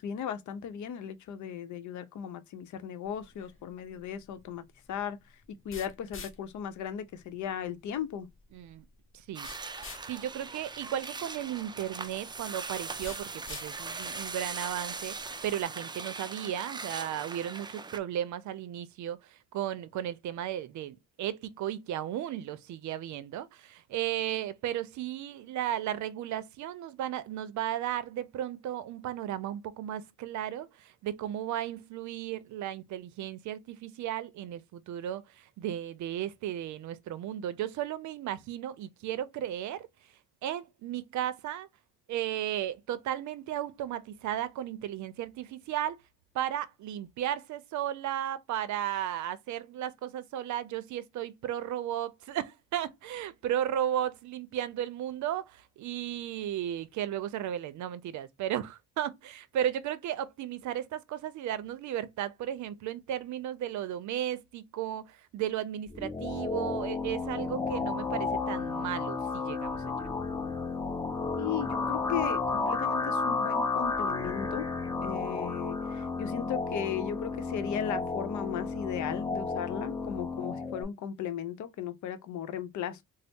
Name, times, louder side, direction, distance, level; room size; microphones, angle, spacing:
voice 1, 0.0-5.2 5.5-8.3 71.3-74.7 75.0-83.0, left 9 dB, 70° left, 0.7 m, -36 dB
sound 1, 3.0-15.6, left 4 dB, 45° left, 0.9 m, -51 dB
voice 2, 8.5-8.8 9.1-9.5 10.1-39.9 40.4-41.7 42.1-46.0 46.3-69.8, right 11 dB, 70° right, 0.5 m, -35 dB
sound 2, 9.3-18.0, right 4 dB, 15° right, 0.3 m, -40 dB
sound 3, 65.9-80.8, left 4 dB, 15° left, 0.7 m, -32 dB
3.9 x 2.0 x 3.5 m
cardioid pair, 90°, 30 cm